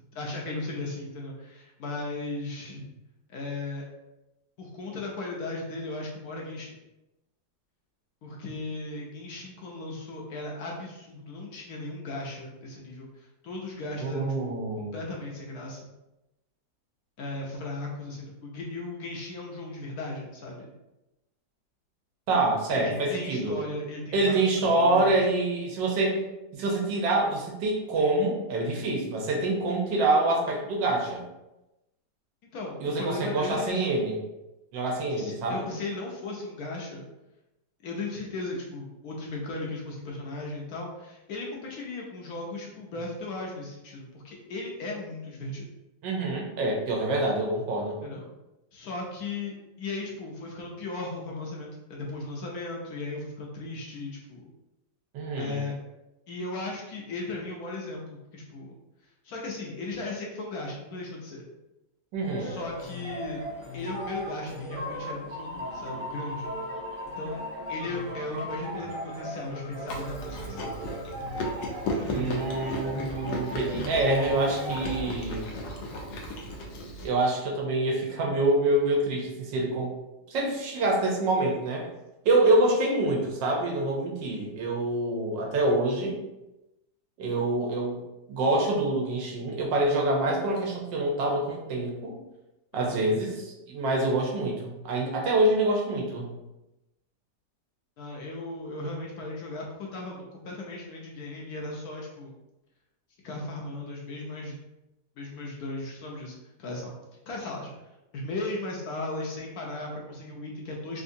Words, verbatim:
achar que ele não seria assim, entendeu? Mas é, por conta da qualidade dele, eu acho que mora Genshin. Porque Genshin, quando lançou, era absurdo, não tinha nenhum gacha desse nível. Todos os gachas eram, tipo, Oh, completamente sem graça. É, fracos, assim. Tipo, e o Genshin é um jogo de verdade, sabe? tá, Ele certo, faz tem sentido. história, ele tem Ele tem história batalha. e se você, se você tirar, você tem como, é difícil, mas você tem como tirar o aspecto do gacha. Então, E o você consegue problema dele gostar é sem isso. ele. Jogar sem ele, Se, eu- sabe? se ele não fosse um gacha, eu tenho certeza, tipo, outras mecânicas, tipo assim, personagem e tal, ele competiria com jogos tipo Breath of the Wild nesse sentido, porque ele é muito divertido, Uhum. É, pior que é verdade, eu concordo. entendeu? Só que, e aí, tipo, foi ficando pior conforme o lançamento, é, depois do lançamento, e aí eu fui ficando triste, e, tipo, Uhum. é, e eu acho que ele pra mim é o maior exemplo, porque, tipo, só que assim, ele já é sempre foi um gacha, nunca deixou de ser. Uhum. Só que ele é o primeiro gacha que realmente é um jogo, sabe, grande. Então, ele é, é o que mais representa o potencial de pensar em negócio, sabe? Hum, entendi. É, eu acho que. Eu acho que eu também ia ficar meio, meio, meio triste assim, se ele, com- se ele chegasse nesse momento, né? Eu, eu gostei muito, sabe? Não vou mentir. Eu, até hoje, eu, eu gosto do, do Genshin. Eu parei de jogar mais por uma questão que eu não tava com tempo, às vezes, mas eu gosto muito. Ai- Até hoje eu ainda gosto muito. Ah, eu, eu realmente parei de jogar porque eu tava no- completamente no endgame e era só, tipo, ficar farmando as mesmas, mesmas dungeons, que nome disso? Aquelas são. Aquelas salas. As mesmas salas, sem parar pra conseguir um item que é dois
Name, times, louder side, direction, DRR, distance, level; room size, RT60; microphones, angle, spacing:
voice 1, 0.1-2.8 3.3-3.8 4.6-6.7 8.2-15.8 17.2-20.7 22.3-22.4 22.8-25.2 32.5-33.9 35.2-37.1 37.8-45.7 48.0-48.3 48.7-54.5 55.4-55.7 56.3-58.8 59.2-61.5 62.4-63.4 63.7-66.5 67.2-67.4 67.7-70.7 92.7-93.0 98.0-102.3 103.2-104.6 105.2-106.9 107.3-111.0, left 2 dB, 70° left, -1 dB, 1.0 m, -36 dB
voice 2, 14.0-14.9 22.3-23.6 24.1-26.2 26.5-31.2 32.8-34.2 34.7-35.7 46.0-48.0 55.1-55.6 62.1-62.5 72.1-75.5 77.0-79.9 80.3-81.9 82.2-86.2 87.2-88.0 88.3-92.2 92.7-96.3, right 2 dB, 85° right, -1 dB, 1.4 m, -26 dB
sound 1, 62.2-75.0, equal, 20° right, 0.8 m, -37 dB
Chewing mastication, 69.9-77.1, left 1 dB, 85° left, 1.3 m, -35 dB
3.6 x 2.5 x 2.6 m, 0.97 s
omnidirectional pair, 1.9 m